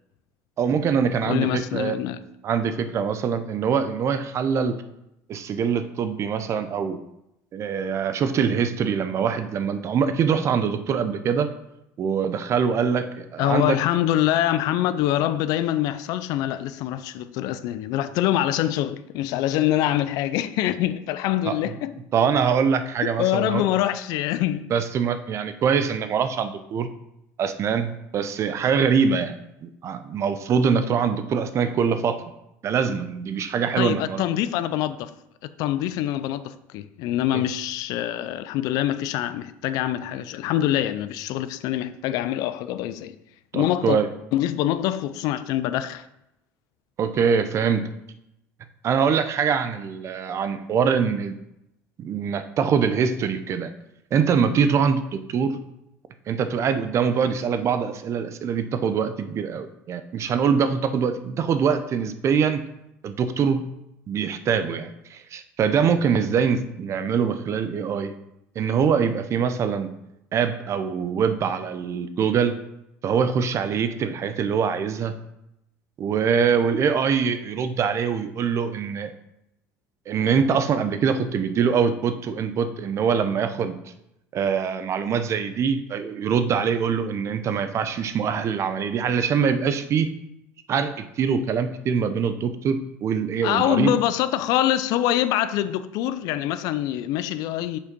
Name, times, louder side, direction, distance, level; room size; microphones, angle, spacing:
voice 1, 0.6-2.0 2.4-4.8 5.3-7.0 7.5-11.5 12.0-13.8 21.4-21.5 22.1-23.6 24.7-26.9 27.4-29.4 29.6-32.2 32.6-34.2 37.3-37.4 43.5-44.1 47.0-47.9 48.8-51.4 52.0-53.7 54.1-55.6 56.3-62.6 63.0-63.6 64.1-68.1 68.5-69.9 70.3-72.6 73.0-75.2 76.0-79.1 80.1-83.8 84.3-90.1 90.7-93.9, right 6 dB, 45° right, 0.7 m, -23 dB
voice 2, 1.2-2.2 13.4-21.9 23.0-24.7 33.8-35.1 35.6-43.1 43.5-44.0 44.3-46.0 55.5-55.6 93.4-97.8, left 12 dB, 70° left, 0.5 m, -24 dB
6.9 x 4.9 x 5.3 m
supercardioid pair, 95°, 7 cm